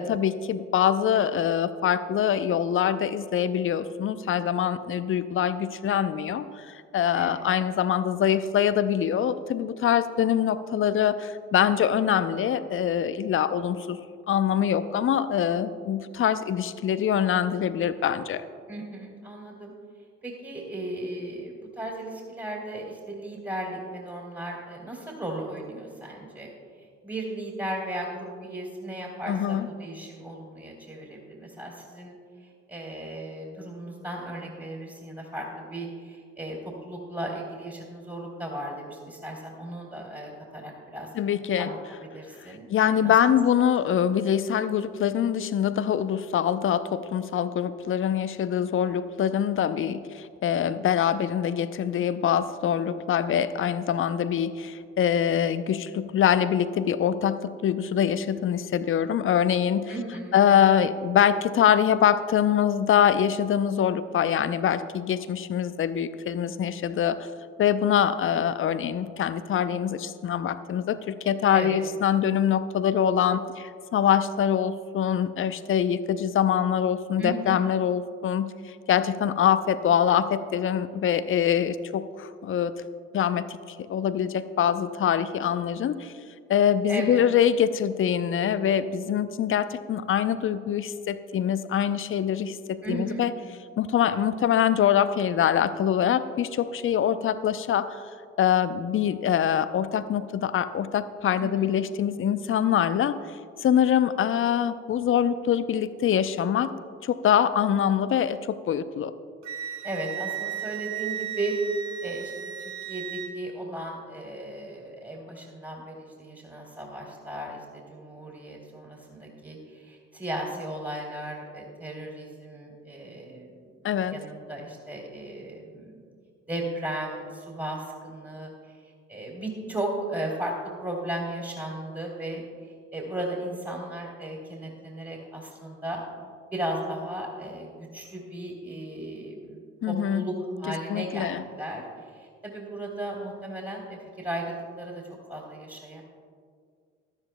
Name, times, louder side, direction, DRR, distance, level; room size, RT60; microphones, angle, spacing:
voice 1, 0.0-14.0 14.3-18.4 29.3-29.7 41.1-41.7 42.7-59.9 60.3-67.2 67.6-82.7 83.1-86.1 86.5-93.3 93.8-98.0 98.4-103.2 103.6-106.7 107.0-109.1 123.8-124.2 139.8-140.2 140.9-141.4, left 9 dB, 35° left, 14 dB, 0.6 m, -24 dB
voice 2, 7.1-7.4 18.7-19.7 20.2-26.5 27.0-32.1 32.4-36.6 36.8-41.1 41.6-41.8 42.1-43.1 59.9-60.4 71.5-71.9 77.2-77.7 86.9-87.2 92.8-93.3 101.3-101.8 109.8-111.5 112.0-123.7 124.0-126.0 126.5-128.8 129.1-132.4 132.9-136.0 136.5-145.0 145.3-146.0, right 1 dB, 15° right, -4 dB, 2.9 m, -36 dB
Wind instrument woodwind instrument, 109.4-113.3, right 10 dB, 50° right, 1.1 m, -35 dB
17.5 x 12.5 x 2.2 m, 2.1 s
figure-of-eight pair, 45°, 35 cm